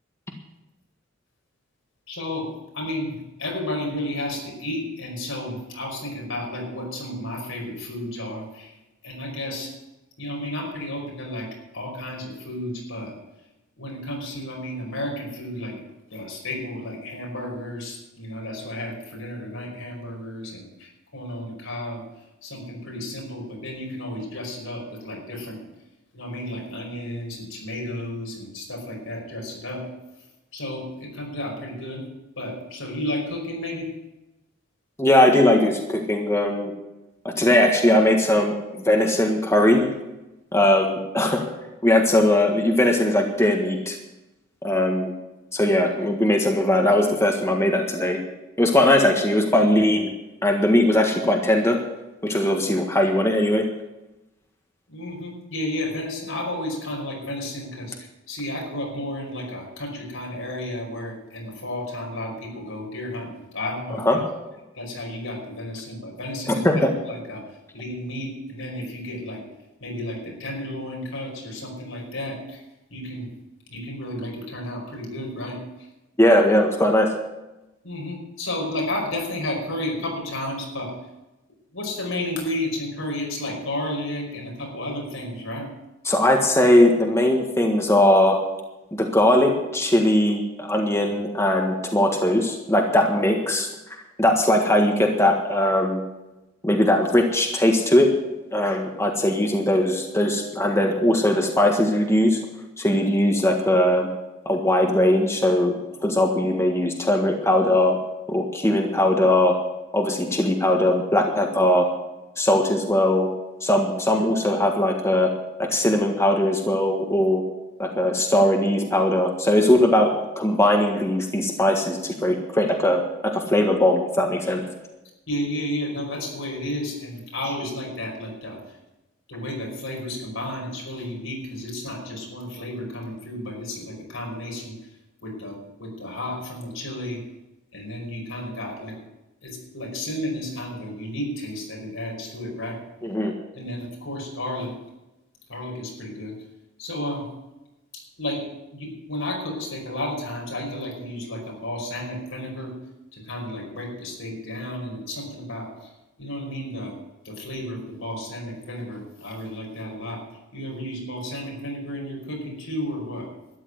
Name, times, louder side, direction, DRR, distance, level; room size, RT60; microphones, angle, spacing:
voice 1, 2.1-2.5 2.7-8.7 9.0-9.7 10.2-13.1 13.8-22.0 22.4-25.6 26.1-29.8 30.5-32.0 32.4-33.9 54.9-58.0 58.3-64.2 64.7-67.4 67.7-69.4 69.8-72.6 72.9-73.3 73.7-75.9 77.8-80.9 81.7-85.7 125.3-128.6 129.3-134.8 135.2-137.2 137.7-139.0 139.4-142.8 143.5-144.7 145.5-146.3 146.8-147.3 148.2-152.7 153.1-155.9 156.2-157.0 157.2-160.2 160.5-163.3, left 1 dB, 85° left, 0 dB, 5.4 m, -32 dB
voice 2, 35.0-36.7 37.2-39.9 40.5-41.4 41.8-44.0 44.6-45.1 45.5-48.2 48.6-50.1 50.4-51.8 52.2-53.6 64.0-64.2 66.5-66.9 76.2-77.1 86.0-88.4 88.9-93.7 94.2-96.0 96.6-98.1 98.5-102.4 102.8-104.1 104.4-105.7 106.0-108.0 108.3-109.5 109.9-111.9 112.4-113.3 113.6-115.3 115.6-117.4 117.8-120.1 120.4-124.6 143.0-143.3, left 1 dB, 15° left, 2 dB, 1.6 m, -20 dB
13.0 x 10.5 x 8.0 m, 1.0 s
head